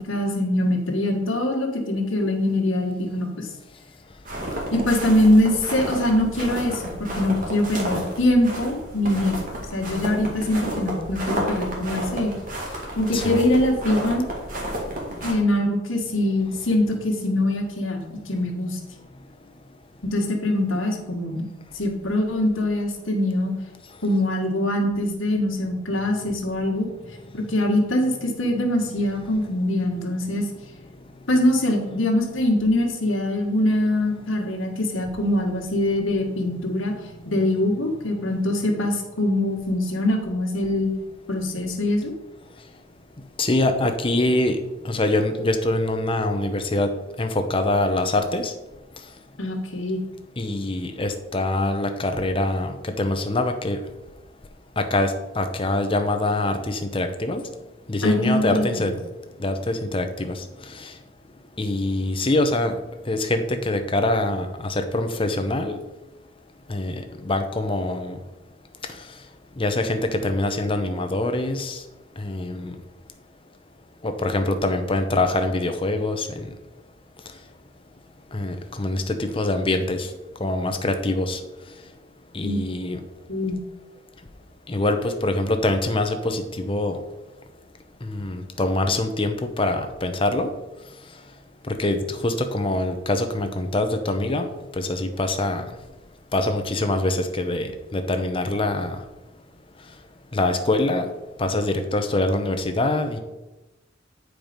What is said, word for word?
en geometría, todo lo que tiene que ver la ingeniería y digo, no, pues, y pues también me sé, o sea, no quiero eso, porque no quiero perder tiempo ni dinero, o sea, yo ya ahorita siento que no, no quiero perder como ese, como que quiero ir a la fija en algo que sí siento que sí me voy a quedar y que me guste. Entonces te preguntaba eso, como si de pronto hayas tenido como algo antes de, no sé, clases o algo, porque ahorita es que estoy demasiado confundida, entonces, pues no sé, digamos que en tu universidad hay alguna carrera que sea como algo así de, de pintura, de dibujo, que de pronto sepas cómo funciona, cómo es el proceso y eso. Sí, a- aquí, o sea, yo, yo estuve en una universidad enfocada a las artes Ah, ok. y está la carrera que te mencionaba, que acá es acá llamada Artes Interactivas, diseño de Ah, artes, de artes interactivas. Y sí, o sea, es gente que de cara a, a ser profesional eh, van como, ya sea gente que termina siendo animadores, eh, o por ejemplo también pueden trabajar en videojuegos, en, eh, como en este tipo de ambientes, como más creativos. Y mm, igual, pues por ejemplo, también se me hace positivo mm, tomarse un tiempo para pensarlo, porque justo como el caso que me contabas de tu amiga, pues así pasa, pasa muchísimas veces que de, de terminar la, la escuela pasas directo a estudiar la universidad y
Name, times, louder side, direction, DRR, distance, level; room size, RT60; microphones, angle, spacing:
voice 1, 0.0-3.5 4.7-9.4 9.7-12.4 13.0-14.2 15.2-18.8 20.0-21.5 21.7-23.5 24.0-26.9 27.3-30.4 31.3-36.9 37.2-40.9 41.3-42.1 49.4-50.0 58.0-58.9 82.4-82.6 83.3-83.6, left 1 dB, 85° left, 1 dB, 1.6 m, -23 dB
sound 1, 4.3-15.3, equal, 45° right, 2.0 m, -31 dB
voice 2, 43.4-48.5 50.4-53.8 54.8-57.4 57.9-58.9 59.4-60.9 61.6-62.8 63.0-65.8 66.7-68.2 69.0-69.1 69.6-71.8 72.2-72.7 74.0-76.5 78.3-80.1 80.4-81.4 82.3-83.0 84.7-87.0 88.0-90.5 91.7-94.5 94.7-95.7 96.3-99.0 100.3-101.1 101.4-103.2, left 2 dB, 25° left, 6 dB, 0.8 m, -24 dB
9.0 x 4.7 x 5.2 m, 1.0 s
head